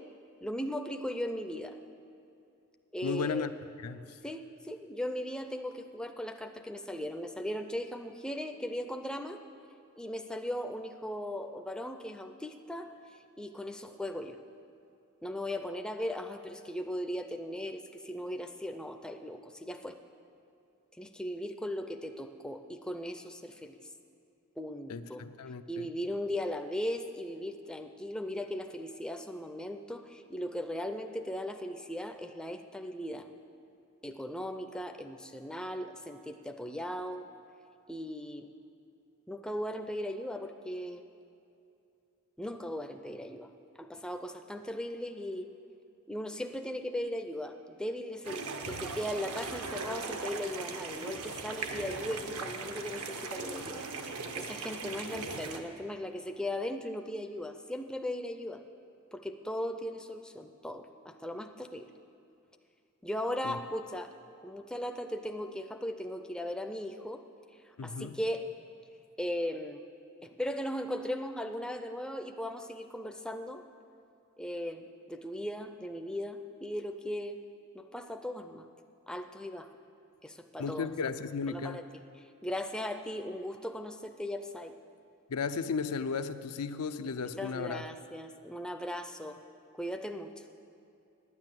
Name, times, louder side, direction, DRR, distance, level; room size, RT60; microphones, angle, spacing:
voice 1, 0.4-1.8 2.9-3.5 4.2-9.4 10.0-12.9 13.4-14.4 15.2-20.0 20.9-23.8 24.6-25.3 25.7-33.3 34.0-37.3 37.9-38.5 39.3-41.0 42.4-43.5 43.8-45.5 46.1-53.8 54.4-58.6 59.1-61.9 63.0-64.1 64.4-67.2 67.6-68.5 69.2-69.8 70.2-73.6 74.4-77.4 77.7-78.7 79.1-79.7 80.2-80.9 81.5-81.8 82.4-84.7 87.4-89.4 89.7-90.3, left 1 dB, 5° left, 6 dB, 0.4 m, -38 dB
voice 2, 3.0-3.5 3.8-4.1 24.9-25.9 63.4-63.6 67.8-68.2 80.6-81.8 85.3-87.8, left 5 dB, 90° left, 12 dB, 0.5 m, -35 dB
sound 1, 48.2-55.6, right 4 dB, 80° right, 0.9 m, -39 dB
9.7 x 9.6 x 7.4 m, 2.7 s
head